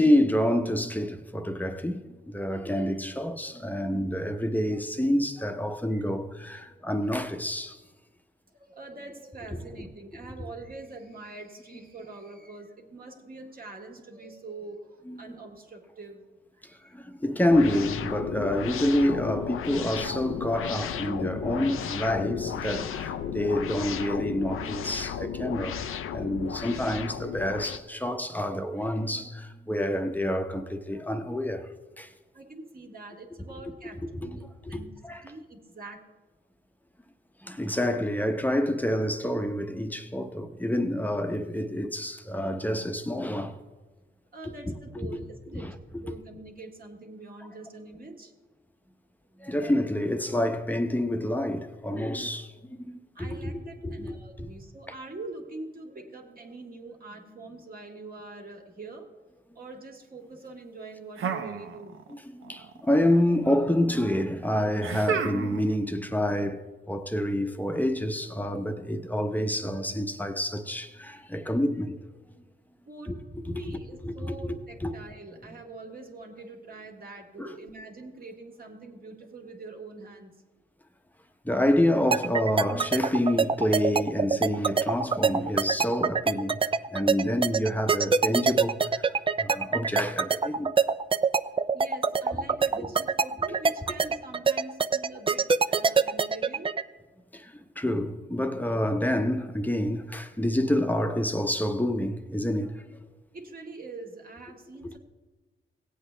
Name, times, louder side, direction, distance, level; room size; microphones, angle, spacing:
voice 1, 0.0-2.0 2.3-7.8 9.5-9.6 15.1-15.2 16.9-31.7 32.0-32.1 34.1-34.3 34.7-35.2 37.4-43.5 44.4-44.5 44.9-45.2 45.5-45.7 49.4-53.5 53.8-54.1 54.4-54.5 62.1-66.6 66.9-72.0 73.1-73.2 73.5-74.9 77.4-77.5 81.4-86.6 86.9-90.7 92.8-92.9 93.9-94.0 97.3-102.8, left 1 dB, 10° left, 0.9 m, -28 dB
voice 2, 8.5-16.2 16.6-16.9 23.4-23.5 25.2-25.5 26.8-26.9 32.3-36.0 44.3-45.7 46.0-48.3 53.1-59.1 59.6-62.0 72.9-73.2 73.5-80.3 91.7-96.7 103.3-105.0, right 3 dB, 45° right, 1.9 m, -44 dB
sound 1, 17.5-27.8, left 8 dB, 80° left, 0.5 m, -34 dB
sound 2, 61.2-62.2 62.4-63.2 64.8-65.7, right 7 dB, 75° right, 0.8 m, -32 dB
sound 3, 82.1-96.8, right 5 dB, 25° right, 0.4 m, -23 dB
17.5 x 8.2 x 3.3 m
cardioid pair, 75°, 21 cm